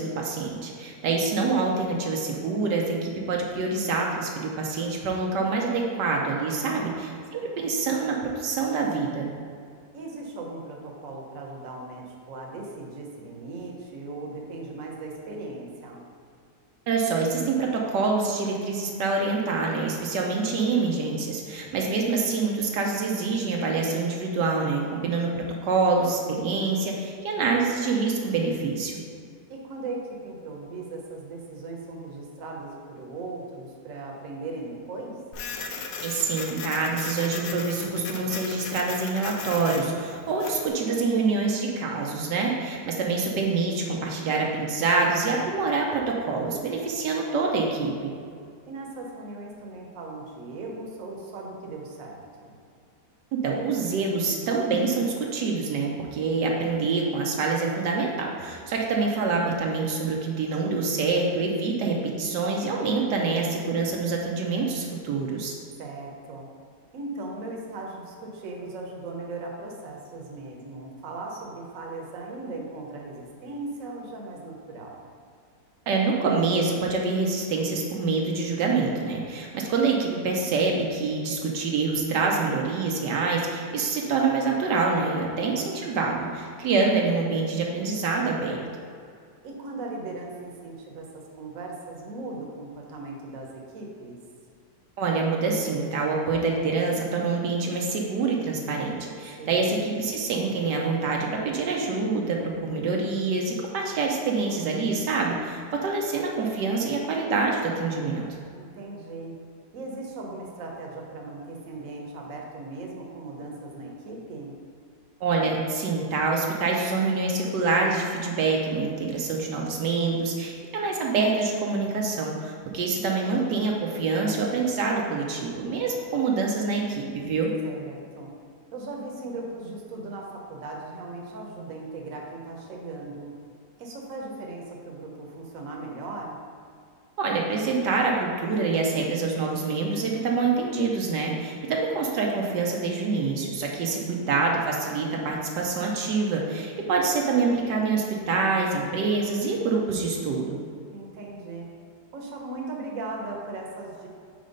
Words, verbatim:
do paciente. Daí, se não há alternativas seguras, a equipe pode priorizar transferir o paciente para um local mais adequado ali, sabe? Sempre pensando na produção da vida. E existe algum protocolo para ajudar o médico a decidir esse limite ou depende mais da experiência? Olha só, existem protocolos e diretrizes para orientar, né, especialmente em emergências, mas mesmo assim, muitos casos exigem avaliação individual, né, combinando protocolos, experiência e análise de risco-benefício. E quando a equipe improvisa, essas decisões são registradas por outros para aprenderem depois? E sim, tá? Decisões de improviso costumam ser registradas em relatórios ou discutidas em reuniões de casos, né? Mas também isso permite compartilhar aprendizados e aprimorar protocolos, beneficiando toda a equipe. E nessas reuniões também falam de erros ou só do que deu certo? Então, os erros também são discutidos, né? Porque aprender com as falhas é fundamental. Só que também falar abertamente sobre o que não deu certo evita repetições e aumenta, né, a segurança dos atendimentos futuros. Certo. Então, no meu estágio discutir erros ajudou a melhorar processos mesmo. Falar sobre falhas ainda encontra resistência ou já é mais natural? É, no começo pode haver resistências por medo de julgamento, né? Mas quando a equipe percebe que discutir erros traz melhorias reais, isso se torna mais natural, né? E até incentivado, criando ali um ambiente de aprendizado aberto. E quando a liderança incentiva essas conversas, muda o comportamento das equipes? Olha, muda sim, tá? O apoio da liderança torna o ambiente mais seguro e transparente. Daí as equipes se sentem, né, à vontade para pedir ajuda, propor melhorias e compartilhar experiências ali, sabe? Fortalecendo a confiança e a qualidade do atendimento. Entendi. E existe alguma estratégia para manter esse ambiente aberto mesmo com mudanças na equipe? Olha, sim, tá? Hospitais usam reuniões regulares de feedback, né, integração de novos membros e canais abertos de comunicação, porque isso também mantém a confiança e o aprendizado coletivo, mesmo com mudanças na equipe, viu? Certo. Eu já vi isso em grupos de estudo na faculdade, realmente ajuda a integrar quem está chegando. Isso faz diferença para o grupo funcionar melhor? Olha, apresentar a cultura e as regras aos novos membros evita mal-entendidos, né? E também constrói confiança desde o início. Só que esse cuidado facilita a participação ativa e pode ser também aplicado em hospitais, empresas e grupos de estudo. Entendi. Poxa, muito obrigada por essas dicas.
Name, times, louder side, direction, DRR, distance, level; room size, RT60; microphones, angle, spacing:
voice 1, 0.0-9.3 16.9-25.3 25.6-28.9 36.0-48.1 53.4-65.5 75.9-88.7 95.0-108.4 115.2-127.5 137.2-150.6, right 4 dB, 85° right, -1 dB, 1.4 m, -26 dB
voice 2, 6.6-7.1 9.9-16.0 29.5-35.1 48.6-52.6 65.8-66.5 66.9-75.1 85.3-85.8 89.4-94.2 99.4-99.8 108.5-109.3 109.7-114.5 127.6-128.3 128.7-133.3 133.8-136.4 143.9-144.4 150.9-151.7 152.1-154.1, right 2 dB, 55° right, 0 dB, 1.2 m, -38 dB
Printer, 35.3-40.7, left 4 dB, 75° left, 1.2 m, -36 dB
5.2 x 4.2 x 5.2 m, 2.3 s
omnidirectional pair, 1.8 m